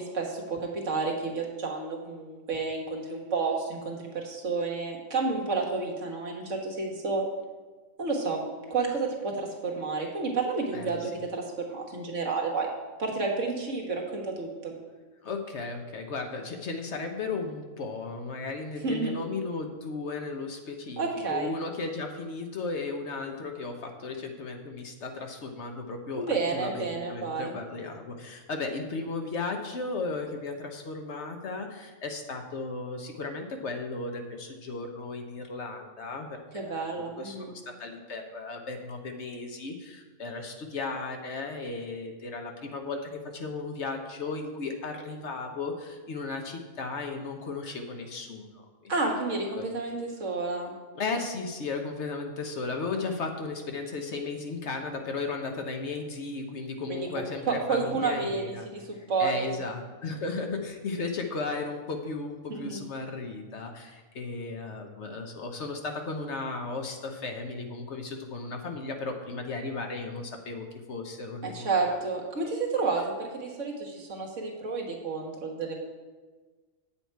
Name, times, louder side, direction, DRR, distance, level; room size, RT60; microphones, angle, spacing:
voice 1, 0.0-7.2 8.0-8.4 8.7-12.7 13.0-14.8 18.8-19.2 21.0-21.5 26.1-27.6 36.5-37.5 48.9-50.7 56.9-57.1 57.5-59.6 62.5-62.8 71.4-75.7, right 4 dB, 65° right, 0 dB, 1.7 m, -30 dB
voice 2, 15.2-37.4 37.8-48.9 49.3-49.6 50.9-58.7 59.2-71.7 72.4-72.5, left 3 dB, 60° left, 4 dB, 1.1 m, -35 dB
8.7 x 7.2 x 4.6 m, 1.3 s
omnidirectional pair, 1.4 m